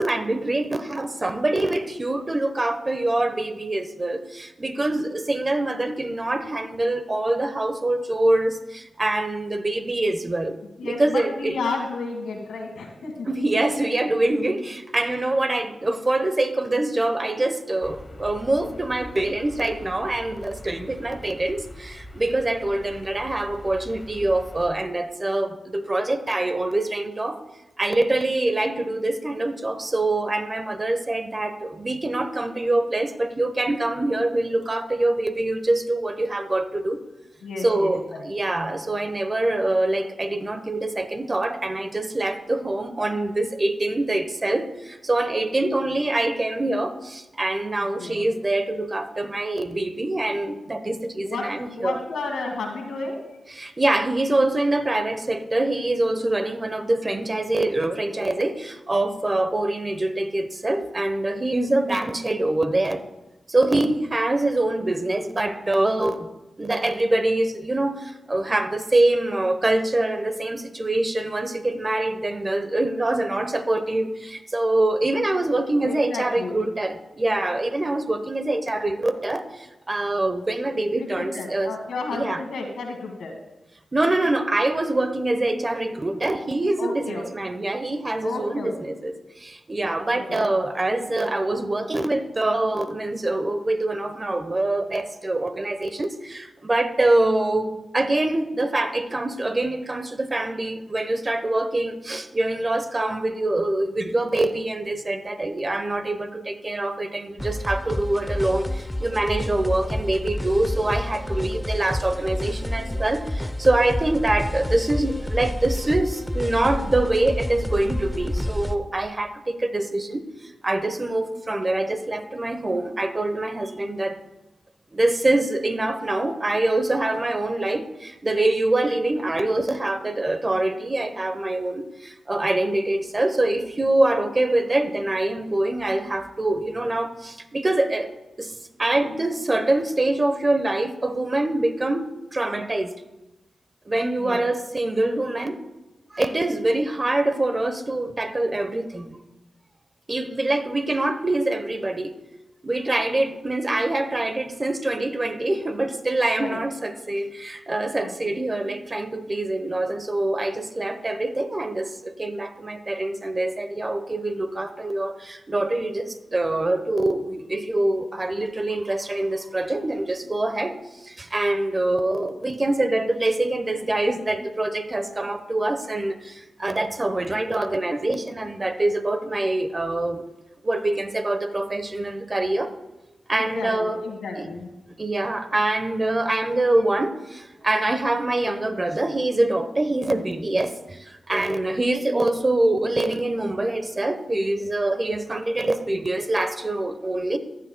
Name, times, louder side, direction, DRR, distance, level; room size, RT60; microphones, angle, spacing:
voice 1, 0.0-10.6 10.8-11.6 13.3-27.4 27.8-37.0 37.6-52.0 53.5-63.0 63.5-66.3 66.6-81.7 82.1-82.4 83.9-124.2 124.9-138.1 138.4-138.5 138.8-142.9 143.9-145.6 146.1-149.2 150.1-152.1 152.6-170.8 171.0-180.2 180.6-182.7 183.3-184.0 184.4-184.5 185.0-197.4, right 2 dB, 35° right, 10 dB, 0.9 m, -24 dB
voice 2, 10.8-13.3 37.4-38.2 48.0-48.2 51.2-51.5 51.7-53.2 75.8-76.7 81.0-83.3 86.8-87.2 88.2-88.9 90.1-90.4 144.2-144.4 156.4-156.6 158.0-158.4 183.3-184.7, left 3 dB, 90° left, 2 dB, 1.7 m, -32 dB
sound 1, 17.8-24.7, left 1 dB, 40° left, 1.1 m, -43 dB
sound 2, 107.4-118.8, left 1 dB, 15° left, 0.6 m, -29 dB
14.5 x 10.0 x 2.2 m, 1.0 s
cardioid pair, 50°, 0 cm